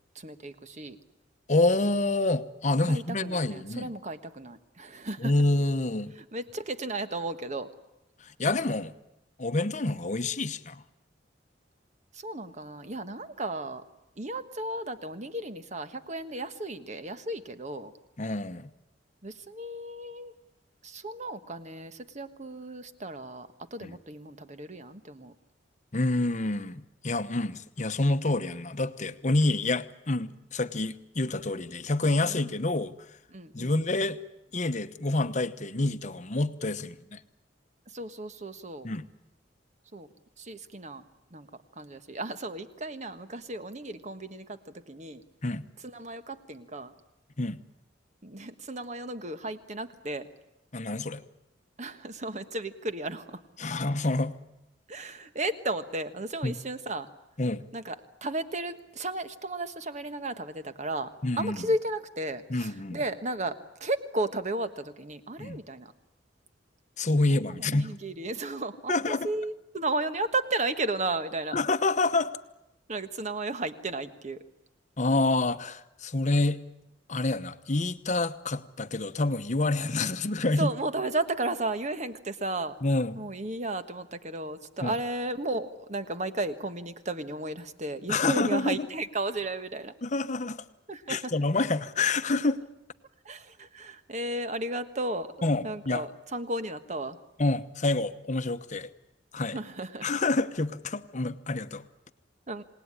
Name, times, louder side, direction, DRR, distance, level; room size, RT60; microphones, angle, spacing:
voice 1, 0.1-1.0 2.9-5.3 6.2-7.7 12.1-13.8 14.2-17.9 19.2-20.3 20.8-25.3 32.2-32.5 33.3-33.8 37.9-38.9 39.9-40.1 40.4-41.0 41.3-45.2 45.8-46.9 48.2-50.3 51.8-53.4 54.9-57.1 57.7-61.1 61.4-65.9 67.6-71.6 72.9-74.4 80.6-82.8 83.1-89.9 90.9-91.3 93.2-97.2 99.5-100.1 102.5-102.6, right 2 dB, 40° right, 10 dB, 1.4 m, -34 dB
voice 2, 1.5-3.9 5.2-6.1 8.2-8.9 9.4-10.8 18.2-18.7 23.8-23.9 25.9-32.9 33.5-34.2 34.5-37.2 38.8-39.0 45.4-45.6 47.4-47.6 50.7-51.2 53.6-54.3 56.4-56.5 57.4-57.6 61.2-61.6 62.5-63.0 65.4-65.6 67.0-68.0 68.9-69.3 71.5-72.3 75.0-76.6 77.1-80.7 82.8-83.3 84.8-84.9 88.1-88.8 90.0-90.6 91.1-92.6 95.4-96.0 97.4-98.9 99.3-99.6 100.0-101.8, left 2 dB, 40° left, 11 dB, 1.0 m, -27 dB
27.5 x 19.0 x 9.9 m, 0.91 s
head